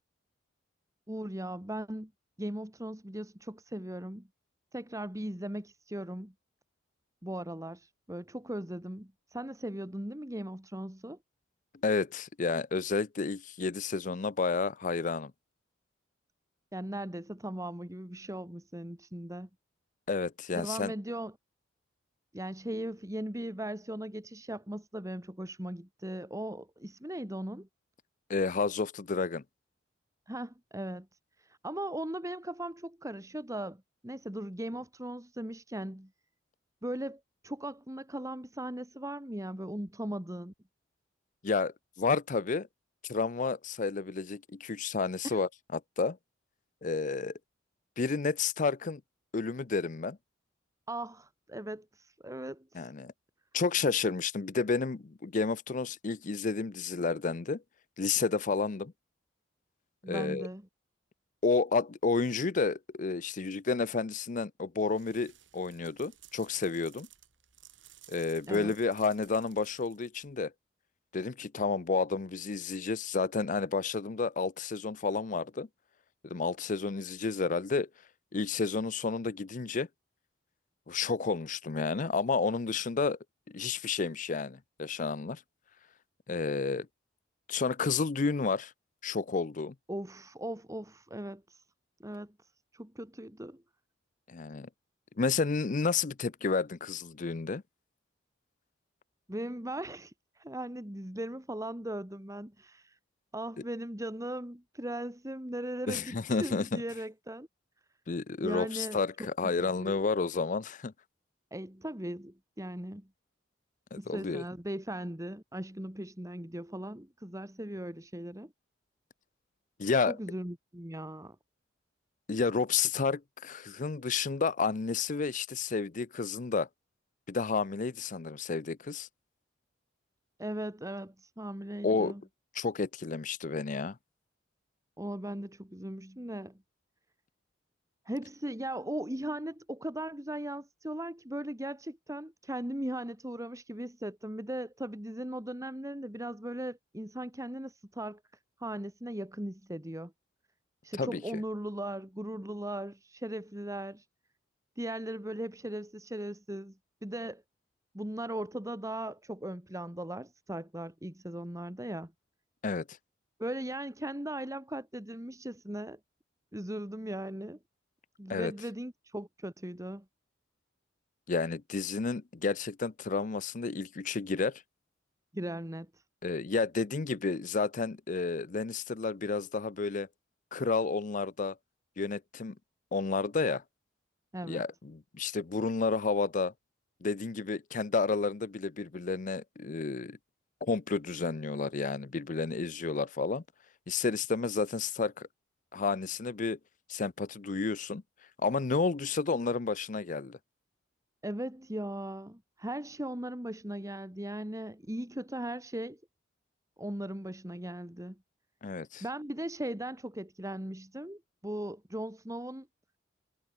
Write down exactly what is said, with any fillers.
Uğur ya ben Game of Thrones biliyorsun çok seviyorum. Tekrar bir izlemek istiyorum bu aralar. Böyle çok özledim. Sen de seviyordun değil mi Game of Thrones'u? Evet yani özellikle ilk yedi sezonuna bayağı hayranım. Yani neredeyse tamamı gibi bir şey olmuş senin içinde. Evet yani Devam sen ediyor. Yani şeyi yeni bir versiyona geçiş yapması da benim çok hoşuma gitti. O ismi neydi onun? e, House of the Dragon. Heh, evet. Ama onunla benim kafam çok karışıyor da neyse dur Game of Thrones demişken böyle çok aklında kalan bir sahnesi var mı ya böyle unutamadığın? Ya var tabii, travma sayılabilecek iki üç sahnesi var hatta. E, Biri Ned Stark'ın ölümü derim ben. Ah evet evet. Yani çok şaşırmıştım. Bir de benim Game of Thrones ilk izlediğim dizilerdendi. Lisede falandım. E, Ben de. O ad- oyuncuyu da e, işte Yüzüklerin Efendisi'nden o Boromir'i oynuyordu. Çok seviyordum. Ee, böyle bir Evet. hanedanın başı olduğu için de dedim ki tamam, bu adamı bizi izleyeceğiz. Zaten hani başladığımda altı sezon falan vardı. Dedim altı sezon izleyeceğiz herhalde. İlk sezonun sonunda gidince şok olmuştum yani. Ama onun dışında hiçbir şeymiş yani yaşananlar. Ee, Sonra Kızıl Düğün var. Şok olduğum. Of of of evet. Evet. Çok kötüydü. Yani mesela n- nasıl bir tepki verdin Kızıl Düğün'de? Benim ben yani dizlerimi falan dövdüm ben. Ah benim canım prensim nerelere gittin diyerekten. Bir Robb Yani Stark çok hayranlığı var üzücüydü. o zaman. E tabii yani Evet, ister oluyor. istemez beyefendi aşkının peşinden gidiyor falan. Kızlar seviyor öyle şeyleri. Ya Çok üzülmüştüm ya. Ya Robb Stark'ın dışında annesi ve işte sevdiği kızın da, bir de hamileydi sanırım sevdiği kız. Evet evet hamileydi. O çok etkilemişti beni ya. Ona ben de çok üzülmüştüm de hepsi ya o ihanet o kadar güzel yansıtıyorlar ki böyle gerçekten kendim ihanete uğramış gibi hissettim. Bir de tabii dizinin o dönemlerinde biraz böyle insan kendini Stark hanesine yakın hissediyor. İşte Tabii çok ki. onurlular, gururlular, şerefliler. Diğerleri böyle hep şerefsiz şerefsiz. Bir de bunlar ortada daha çok ön plandalar Starklar ilk sezonlarda ya. Evet. Böyle yani kendi ailem katledilmişçesine üzüldüm yani. Red Evet. Wedding çok kötüydü. Yani dizinin gerçekten travmasında ilk üçe girer. Girer net. Ee, ya dediğin gibi zaten e, Lannister'lar biraz daha böyle kral onlarda, yönetim onlarda ya. Ya Evet. işte burunları havada. Dediğin gibi kendi aralarında bile birbirlerine e, komplo düzenliyorlar yani. Birbirlerini eziyorlar falan. İster istemez zaten Stark hanesine bir sempati duyuyorsun. Ama ne olduysa da onların başına geldi. Evet ya. Her şey onların başına geldi. Yani iyi kötü her şey onların başına geldi. Evet. Ben bir de şeyden çok etkilenmiştim. Bu Jon Snow'un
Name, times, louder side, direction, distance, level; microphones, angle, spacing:
voice 1, 1.1-2.1 2.4-4.3 4.7-6.3 7.2-11.2 16.7-19.5 20.6-21.3 22.3-27.7 30.3-31.1 31.4-36.1 36.8-40.5 45.2-45.4 50.9-52.9 60.0-60.6 68.5-68.7 89.9-91.6 92.0-92.3 92.7-93.6 99.3-103.0 103.3-107.5 108.4-109.0 109.4-110.0 111.5-113.1 114.0-118.5 120.1-121.4 130.4-132.2 135.0-136.5 138.1-148.2 148.6-150.1 150.8-154.0 154.8-156.7 157.0-157.4 157.9-162.1 163.4-166.0 166.5-167.6 168.2-170.0 175.3-176.0 184.3-184.6 201.2-206.0 206.8-208.2 209.0-212.7, right 1 dB, 15° right, 2.3 m, -38 dB
voice 2, 11.8-15.3 20.1-20.9 28.3-29.4 41.4-42.7 43.1-46.2 46.8-47.3 48.0-49.0 49.3-50.2 52.7-53.1 53.5-57.6 58.0-58.9 60.1-60.5 61.4-67.1 68.1-70.5 71.1-75.7 76.2-77.9 78.3-79.9 80.9-83.2 83.5-85.4 86.3-86.9 87.5-88.7 89.0-89.7 94.3-94.7 95.2-97.6 105.9-106.8 108.1-110.9 113.9-114.4 119.8-120.2 122.3-126.7 127.3-129.1 131.8-132.1 132.6-134.0 151.0-151.2 162.6-162.8 168.3-168.5 171.3-174.6 176.2-180.1 180.5-181.6 182.0-182.6 182.9-183.6 184.5-186.5 187.0-190.2 190.6-193.4 193.9-195.3 195.7-196.6 196.9-198.0 198.4-200.4 208.6-209.0, left 4 dB, 40° left, 0.5 m, -31 dB
sound 1, 64.8-70.4, right 13 dB, 75° right, 5.7 m, -57 dB
head